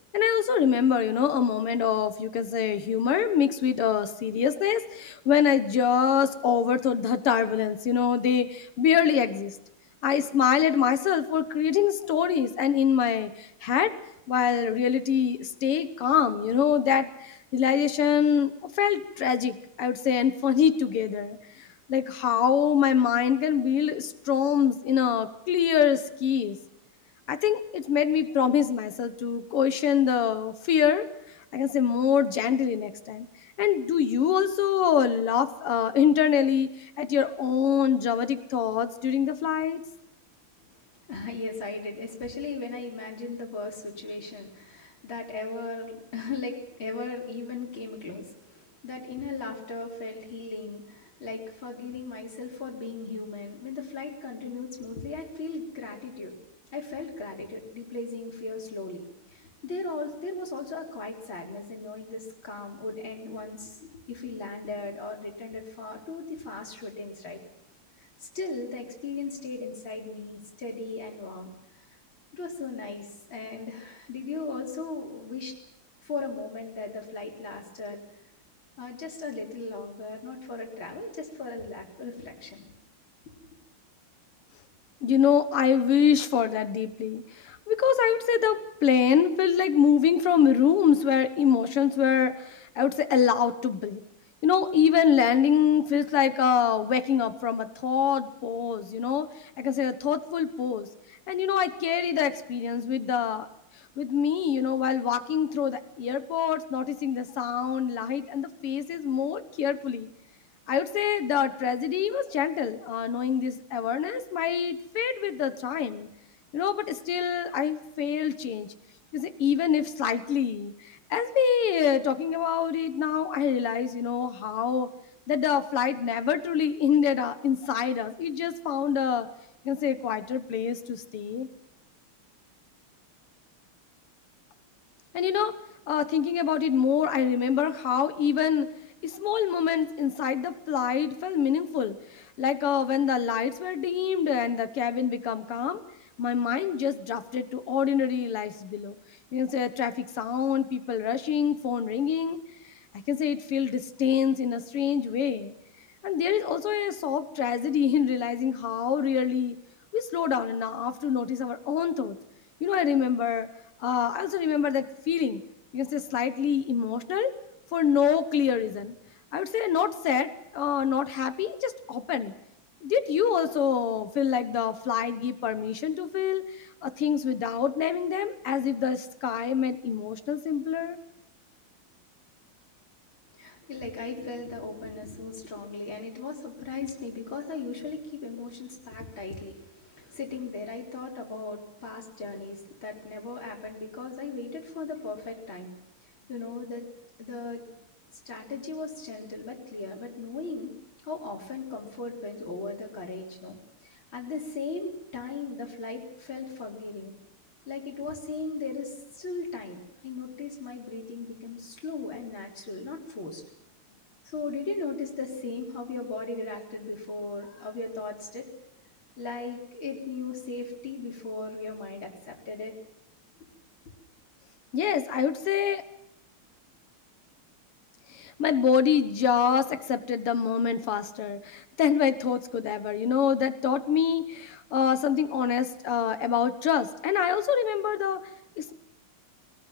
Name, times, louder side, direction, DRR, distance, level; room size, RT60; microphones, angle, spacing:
voice 1, 0.1-9.5 10.0-13.9 14.3-21.4 21.9-26.6 27.3-31.0 31.5-33.3 33.6-39.8 85.0-94.0 94.4-99.3 99.6-100.9 101.3-103.5 104.0-110.1 110.7-116.1 116.5-118.7 119.1-120.7 121.1-124.9 125.3-129.3 129.7-131.5 135.1-135.5 135.9-138.7 139.0-145.8 146.2-149.0 149.3-152.4 153.1-155.5 156.0-159.6 159.9-162.2 162.6-163.5 163.8-165.4 165.7-167.3 167.7-168.9 169.3-172.3 172.8-181.0 224.7-225.8 228.1-238.2 238.6-238.7, left 8 dB, 85° left, 11 dB, 2.1 m, -25 dB
voice 2, 41.1-56.3 56.7-67.4 68.0-71.9 72.3-75.5 76.0-78.0 78.8-82.7 183.4-195.7 196.2-196.9 197.2-197.9 198.3-200.7 201.0-207.1 207.7-213.4 214.2-218.5 219.2-222.7, left 4 dB, 65° left, 0 dB, 4.7 m, -37 dB
22.5 x 19.0 x 7.4 m, 0.81 s
omnidirectional pair, 2.4 m